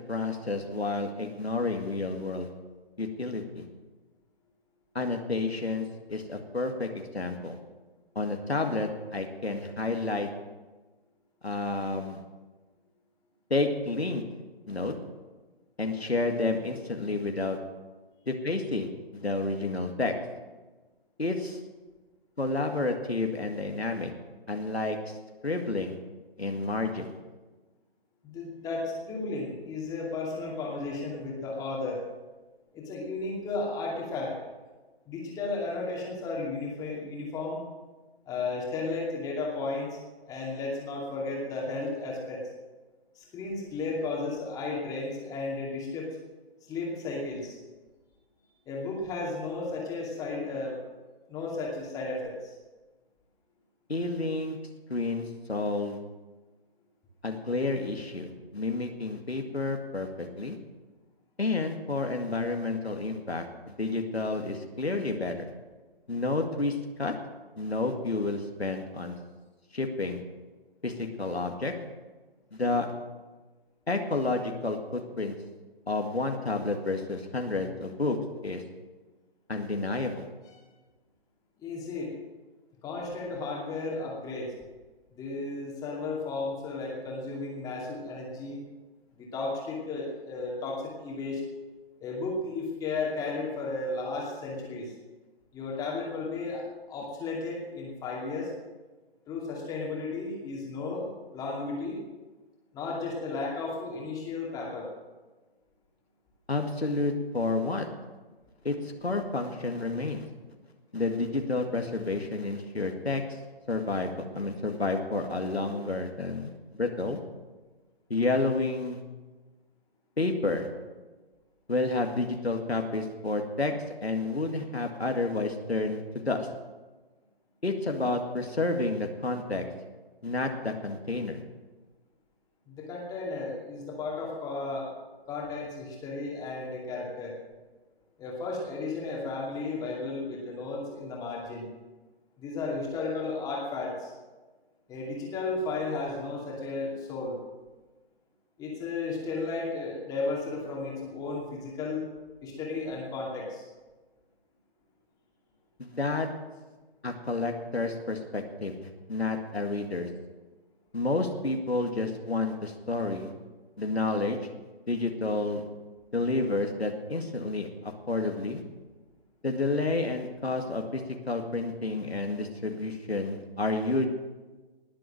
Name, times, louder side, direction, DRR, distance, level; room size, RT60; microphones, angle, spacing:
voice 1, 0.1-2.5 3.0-3.7 5.0-6.9 7.1-7.6 8.2-10.3 11.4-12.2 13.5-14.2 14.7-14.9 15.8-17.6 18.3-18.9 19.1-20.1 21.2-21.6 22.4-24.1 24.5-25.2 25.4-26.0 26.4-27.1 53.9-54.6 54.9-56.0 57.2-60.6 61.4-65.4 66.1-67.1 67.6-69.2 69.7-70.2 70.8-71.7 72.5-72.9 73.9-75.3 75.9-78.2 78.4-78.6 79.5-80.2 106.5-107.9 108.6-110.3 110.9-113.4 113.7-117.2 118.1-119.0 120.2-120.7 121.7-123.7 124.0-126.5 127.6-129.6 130.2-131.4 155.8-156.3 157.0-160.1 160.9-163.3 163.8-164.4 164.9-165.7 166.1-168.6 169.4-174.1, left 3 dB, 80° left, 3 dB, 2.0 m, -30 dB
voice 2, 28.2-32.0 32.7-34.3 35.1-37.6 38.3-40.0 40.3-42.4 43.2-46.2 46.7-47.6 48.7-50.8 51.3-52.6 80.5-80.6 81.6-82.1 82.8-84.5 85.1-88.6 89.2-91.4 92.0-94.9 95.5-98.5 99.3-101.1 101.3-102.0 102.7-104.9 132.7-134.9 135.3-137.3 138.2-141.7 142.4-144.1 144.9-147.4 148.6-152.1 152.4-153.7, left 3 dB, 10° left, -3 dB, 2.5 m, -34 dB
20.0 x 7.8 x 7.6 m, 1.3 s
figure-of-eight pair, 135°, 31 cm